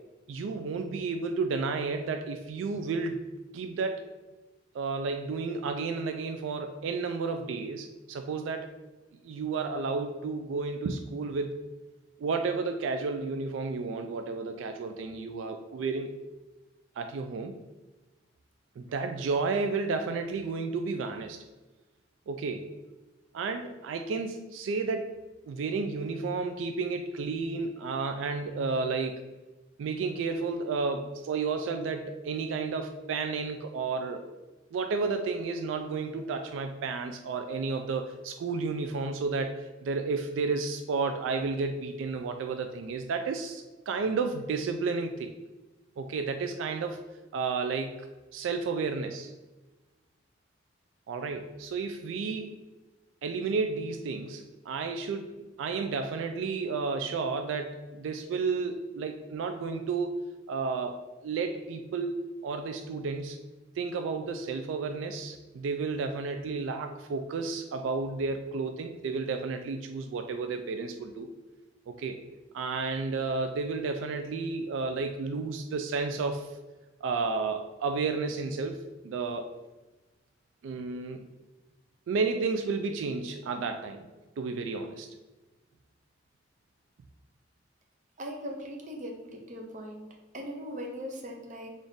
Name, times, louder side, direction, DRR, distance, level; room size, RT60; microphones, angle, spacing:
voice 1, 0.3-3.2 3.5-4.1 4.7-8.7 9.2-11.7 12.2-16.2 17.0-17.6 18.8-21.4 22.3-22.7 23.3-25.2 25.5-29.3 29.8-34.3 34.7-45.3 46.0-47.0 47.3-48.1 48.3-49.3 51.1-52.5 53.2-60.1 60.5-62.1 62.4-63.4 63.8-71.3 71.9-72.2 72.5-76.6 77.0-79.6 80.6-81.3 82.1-84.1 84.4-85.1, right 4 dB, 85° right, 6 dB, 0.3 m, -32 dB
voice 2, 88.2-90.0 90.3-91.7, equal, 40° right, 2 dB, 0.6 m, -39 dB
3.5 x 2.5 x 3.9 m, 1.2 s
head